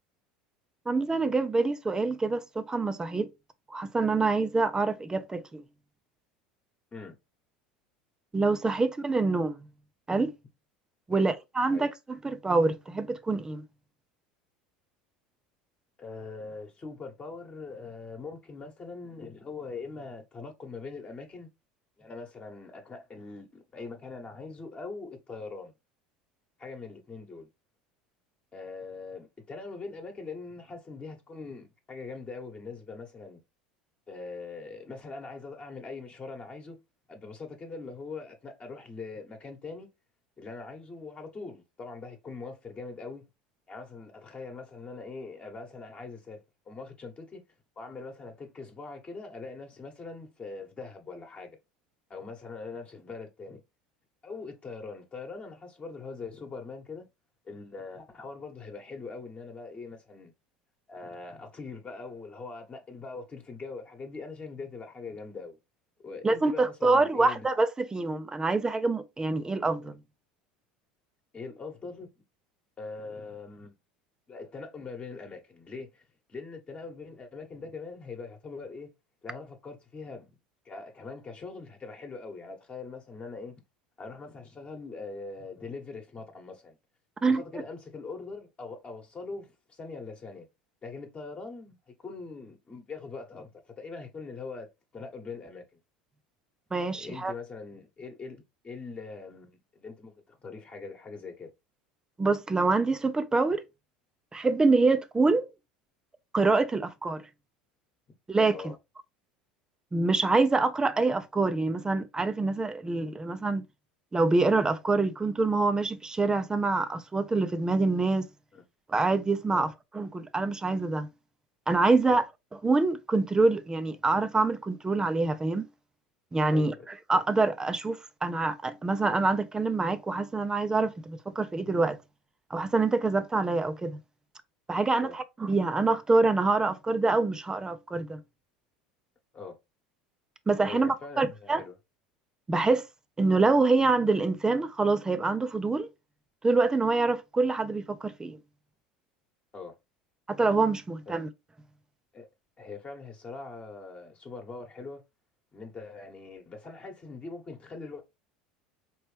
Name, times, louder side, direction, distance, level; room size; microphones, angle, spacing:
voice 1, 0.9-3.3 3.7-5.6 8.3-9.6 10.1-10.3 11.1-11.9 12.2-13.6 66.2-70.0 87.2-87.4 96.7-97.3 102.2-103.6 104.3-105.5 106.3-107.3 108.3-108.7 109.9-113.6 114.1-118.3 118.9-119.7 119.9-121.1 121.7-122.2 122.6-125.7 126.3-126.7 127.1-132.0 132.5-134.0 134.7-138.2 140.5-141.6 142.5-142.8 143.2-145.9 146.4-148.4 150.3-151.3, right 3 dB, 15° right, 0.6 m, -26 dB
voice 2, 16.0-21.5 22.0-25.7 26.6-27.5 28.5-33.4 34.1-36.8 37.1-39.9 40.4-43.3 43.7-47.4 47.8-51.6 52.1-53.6 54.2-57.1 57.4-60.3 60.9-65.6 66.0-67.5 71.3-72.2 72.8-73.7 74.3-76.0 76.3-78.9 79.2-80.4 80.6-83.5 84.0-86.8 87.2-90.5 90.8-95.7 96.9-101.5 108.5-108.8 118.5-118.6 119.5-119.7 122.1-122.2 126.5-126.9 135.0-135.2 139.3-139.6 140.6-141.8 149.5-149.7 151.1-151.2 152.1-152.3 152.6-155.0 155.5-158.0, left 4 dB, 30° left, 1.3 m, -42 dB
4.2 x 3.0 x 3.3 m
hypercardioid pair, 90°, 4 cm